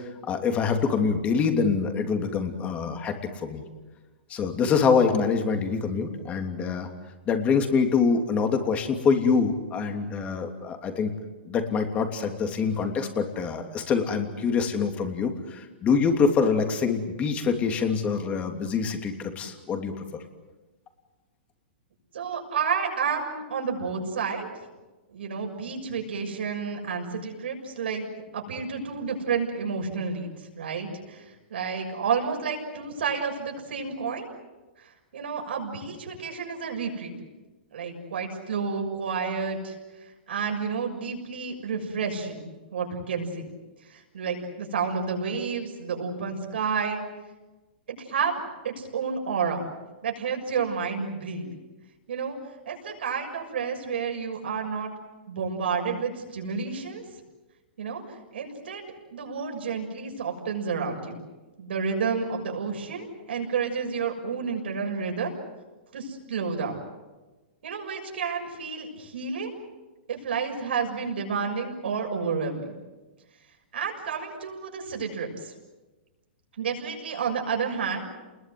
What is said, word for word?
Uh, if I have to commute daily, then it will become uh, hectic for me. So this is how I manage my daily commute, and uh, that brings me to another question for you. And uh, I think that might not set the same context, but uh, still, I'm curious to know from you: do you prefer relaxing beach vacations or uh, busy city trips? What do you prefer? So I am on the both side. You know, beach vacation and city trips like appeal to two different emotional needs, right? Like almost like two side of the same coin. You know, a beach vacation is a retreat, like quite slow, quiet, and you know, deeply refreshing, what we can say. Like the sound of the waves, the open sky, it have its own aura that helps your mind breathe. You know, it's the kind of rest where you are not bombarded with stimulations. You know, instead, the world gently softens around you. The rhythm of the ocean encourages your own internal rhythm to slow down, you know, which can feel healing if life has been demanding or overwhelming. And coming to the city trips, definitely on the other hand,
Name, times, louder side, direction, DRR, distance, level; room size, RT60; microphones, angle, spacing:
voice 1, 0.3-3.6 4.3-6.9 7.3-11.1 11.5-19.9, left 5 dB, 25° left, 5 dB, 3.1 m, -25 dB
voice 2, 22.1-24.5 25.1-28.0 28.3-34.3 35.1-37.1 37.7-39.7 40.3-43.5 43.9-47.1 47.9-48.3 48.6-49.7 50.0-51.5 52.1-52.4 52.7-54.9 55.3-57.0 57.8-58.0 58.3-58.8 59.1-61.2 61.6-65.3 65.9-66.8 67.6-69.5 70.1-72.7 73.7-75.5 76.6-78.0, right 5 dB, 80° right, 2 dB, 6.7 m, -30 dB
30.0 x 21.0 x 7.9 m, 1.2 s
hypercardioid pair, 140°, 6 cm